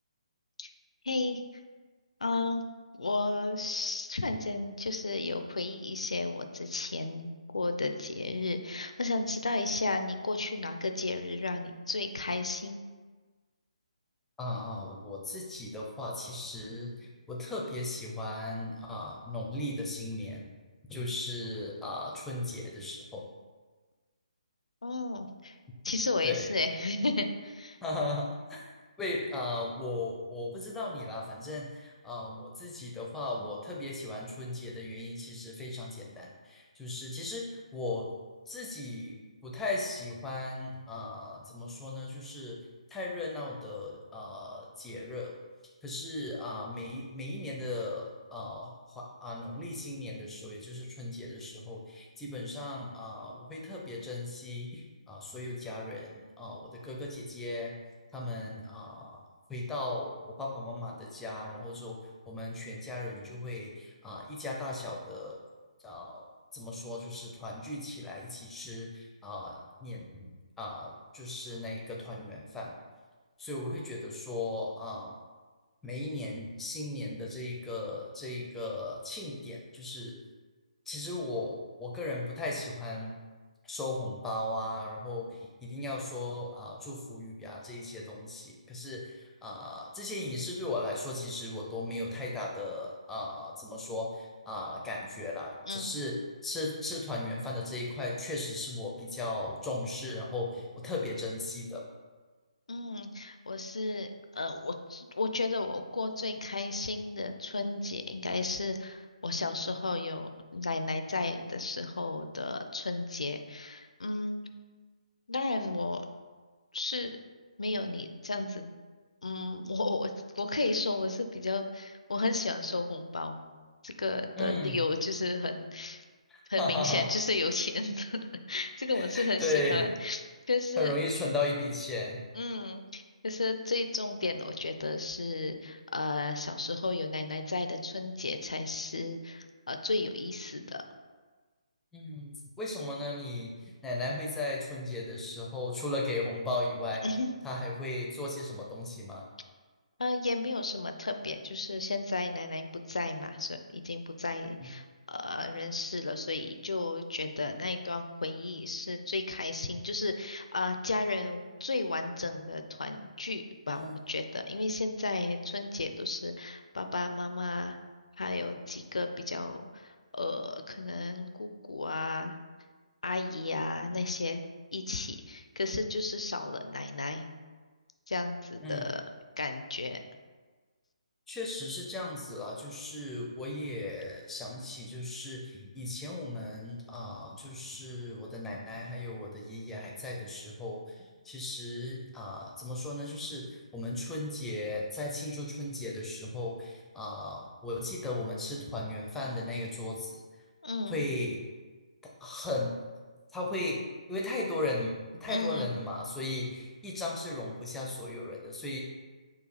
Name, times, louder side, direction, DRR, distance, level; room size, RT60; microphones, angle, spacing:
voice 1, 1.0-1.4 2.2-2.6 3.0-12.8 24.8-25.5 25.8-27.8 95.7-95.9 102.7-114.4 115.3-116.1 116.7-117.2 117.6-118.7 119.2-123.4 123.8-126.0 126.5-128.2 128.5-130.9 132.4-140.8 147.0-147.3 150.0-167.8 168.2-172.4 173.0-174.4 174.7-177.3 178.1-179.0 179.4-180.0 200.6-201.0 205.3-205.7, left 3 dB, 65° left, 7 dB, 0.4 m, -33 dB
voice 2, 14.4-20.5 20.9-23.2 26.2-26.5 27.8-28.6 29.0-38.1 38.5-39.2 39.4-42.6 42.9-45.3 45.8-57.8 58.1-59.2 59.5-62.0 62.3-65.4 65.8-66.2 66.5-70.3 70.6-72.7 73.4-75.1 75.8-80.1 80.9-83.1 83.6-101.8 124.4-124.8 126.3-127.1 128.9-129.9 130.8-132.2 141.9-147.0 147.4-149.3 154.6-154.7 163.7-164.0 178.6-178.9 181.3-200.2 200.9-201.4 202.2-202.7 203.3-203.8 204.1-204.9 205.2-208.8, left 2 dB, 5° left, -3 dB, 0.5 m, -36 dB
6.1 x 2.3 x 3.2 m, 1.4 s
figure-of-eight pair, 140°, 4 cm